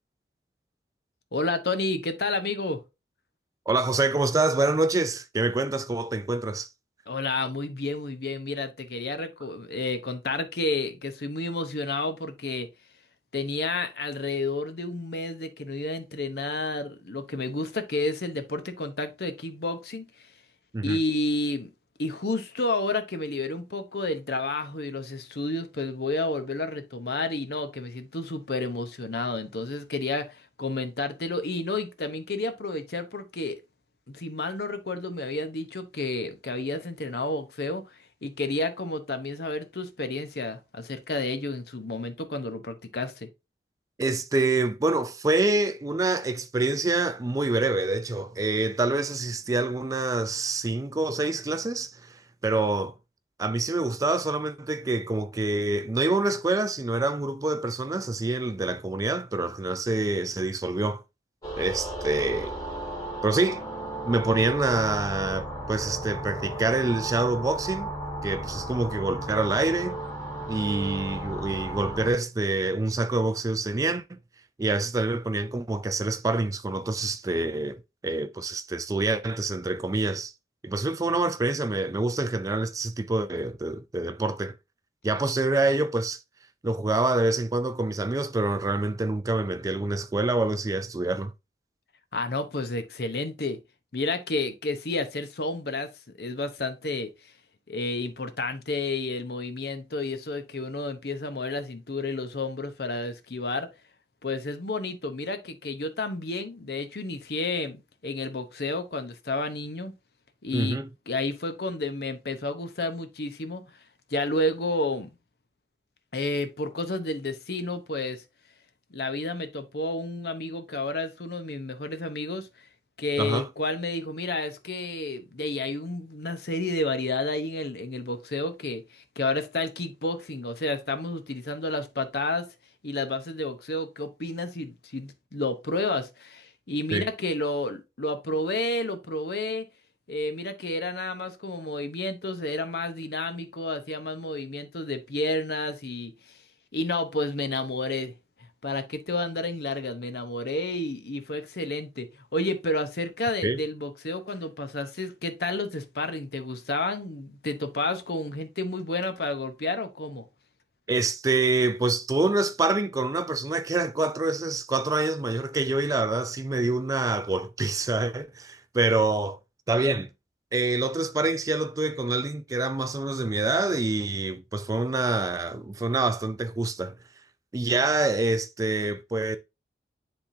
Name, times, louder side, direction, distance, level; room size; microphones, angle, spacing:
voice 1, 1.3-2.8 7.1-12.7 13.3-20.1 20.8-21.7 22.0-33.6 34.1-37.9 38.2-43.3 92.1-93.6 93.9-95.9 96.2-97.1 97.7-103.7 104.2-109.9 110.4-110.8 111.1-113.6 114.1-115.1 116.1-118.2 118.9-122.5 123.0-132.5 132.8-139.7 140.1-146.1 146.7-148.1 148.6-160.3, left 2 dB, 65° left, 0.8 m, -30 dB
voice 2, 3.7-6.7 20.7-21.0 44.0-52.9 53.4-61.0 61.6-62.5 63.2-63.6 64.0-67.9 68.2-70.0 70.5-74.2 74.6-80.3 80.6-84.5 85.0-86.2 86.6-91.3 110.5-110.9 123.2-123.5 136.9-137.1 153.4-153.6 160.9-169.4 169.7-170.1 170.5-177.0 177.5-179.4, right 2 dB, 20° right, 0.3 m, -26 dB
sound 1, 61.4-72.1, right 1 dB, 20° left, 1.9 m, -34 dB
9.9 x 3.6 x 2.7 m
head